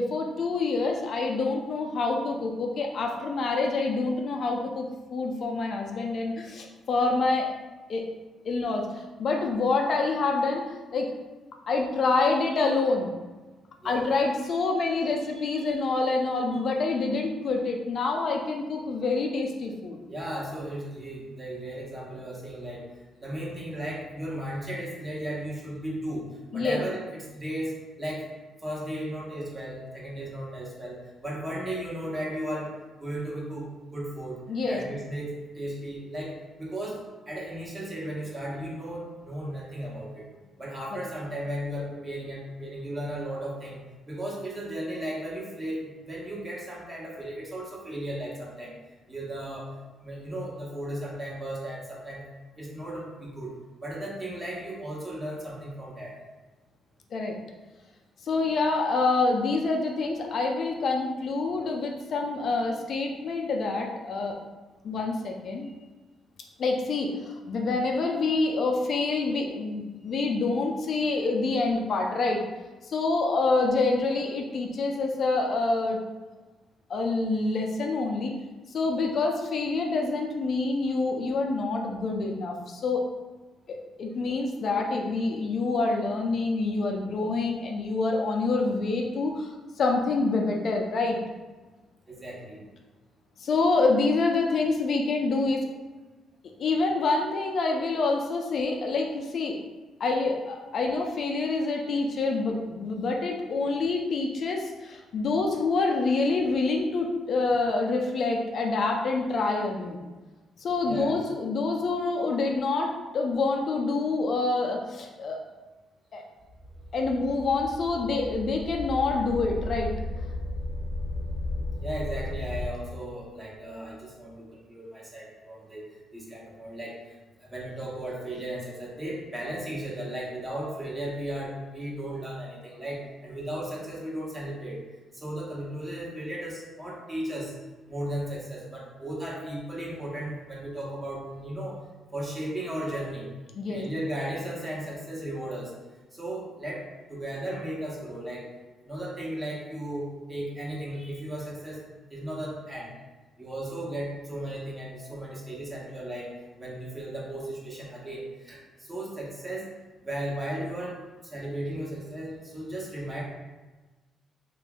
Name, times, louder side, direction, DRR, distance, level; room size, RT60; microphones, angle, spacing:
voice 1, 0.0-7.5 7.9-8.0 8.4-10.6 10.9-11.1 11.7-13.1 13.8-20.0 26.5-26.8 34.5-34.8 40.9-41.0 57.1-57.3 58.2-64.3 64.8-65.7 66.6-72.4 72.8-76.0 76.9-78.3 78.7-83.0 84.0-89.5 89.8-91.2 93.4-95.7 96.6-99.6 100.0-110.0 110.6-115.4 116.1-116.2 116.9-119.9 143.6-143.8, left 3 dB, 55° left, 1 dB, 0.4 m, -27 dB
voice 2, 20.1-28.3 28.6-32.7 33.0-37.0 37.3-40.3 40.6-48.8 49.1-49.7 50.0-52.3 52.6-53.5 53.8-56.1 65.6-65.8 92.1-92.7 110.9-111.3 121.8-134.8 135.1-137.5 137.9-141.8 142.1-143.3 143.7-145.7 146.1-148.5 148.8-151.8 152.1-152.9 153.4-159.7 160.0-161.0 161.2-163.2, right 1 dB, 25° right, -4 dB, 1.1 m, -35 dB
sound 1, 116.5-122.7, left 1 dB, 5° right, 0.9 m, -34 dB
3.0 x 2.5 x 3.6 m, 1.2 s
cardioid pair, 90°, 0 cm